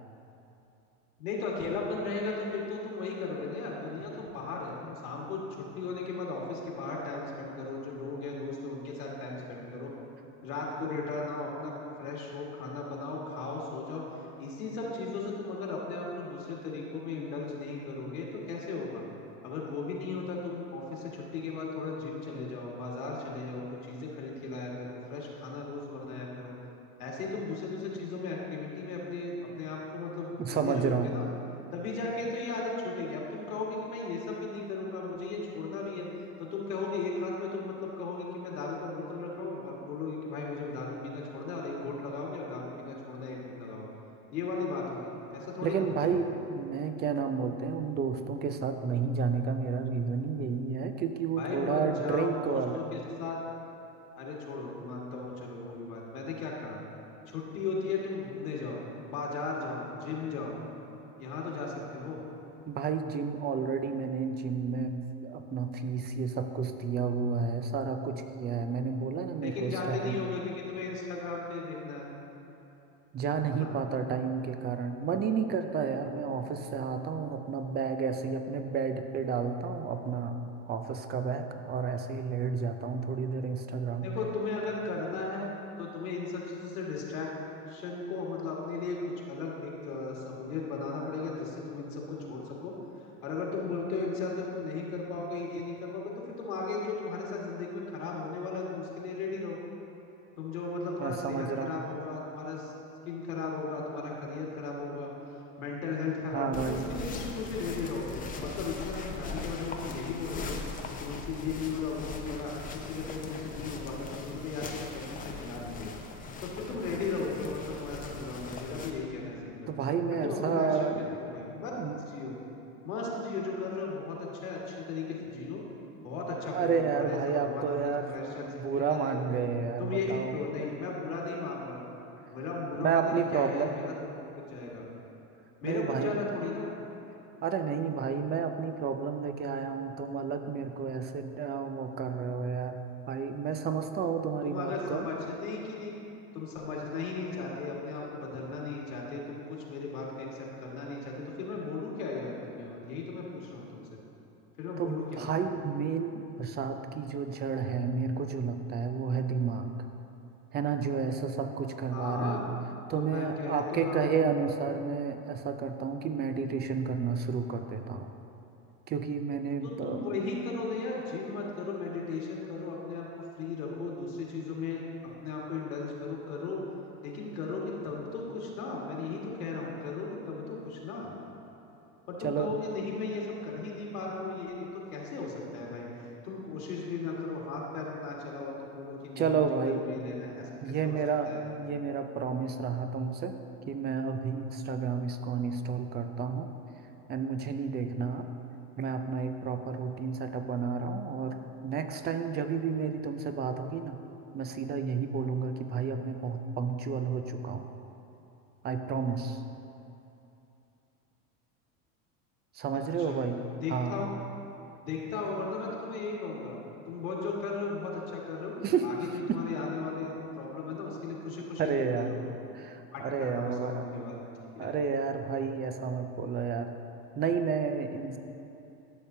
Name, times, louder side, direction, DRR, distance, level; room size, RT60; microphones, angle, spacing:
voice 1, 1.2-9.9 10.4-11.7 12.0-14.0 14.4-19.0 19.4-26.5 27.0-31.2 31.7-36.1 36.4-43.9 44.3-46.2 51.4-53.4 54.1-56.8 57.3-60.5 61.2-62.2 69.4-72.1 73.5-73.7 84.0-85.5 85.8-87.3 87.7-92.7 93.2-99.6 100.4-102.7 103.0-105.1 105.6-110.6 111.0-116.0 116.4-119.7 120.1-122.4 122.8-125.6 126.0-127.8 128.1-128.5 128.7-129.1 129.8-131.9 132.3-133.9 134.4-134.9 135.6-136.7 144.4-145.9 146.3-153.9 154.6-155.2 161.9-162.4 163.0-164.1 169.6-176.6 177.0-181.1 182.1-185.9 186.2-191.0 191.3-191.4 212.7-212.8 213.1-213.2 213.5-214.2 214.8-216.6 216.9-218.6 218.8-222.2 222.9-224.1 224.5-224.7, left 4 dB, 85° left, -2 dB, 1.8 m, -36 dB
voice 2, 30.4-31.1 45.6-52.8 62.7-64.9 65.2-70.2 73.1-80.4 80.7-84.1 101.0-101.8 106.3-106.9 119.7-121.0 121.8-122.0 126.5-128.1 128.5-130.4 132.8-133.8 135.6-136.2 137.4-145.1 154.8-159.7 160.5-162.4 162.9-168.1 168.9-170.0 182.2-182.6 189.2-189.9 190.6-193.4 193.7-196.5 197.1-198.3 198.8-204.0 204.3-207.7 208.6-209.4 212.5-213.4 213.7-214.0 218.6-218.9 219.3-219.4 221.6-222.1 222.5-223.8 224.6-226.7 227.2-228.2, right 6 dB, 25° right, 8 dB, 0.4 m, -31 dB
sound 1, 106.5-118.9, left 4 dB, 20° left, 0.6 m, -40 dB
12.0 x 6.8 x 2.7 m, 2.8 s
supercardioid pair, 105°, 43 cm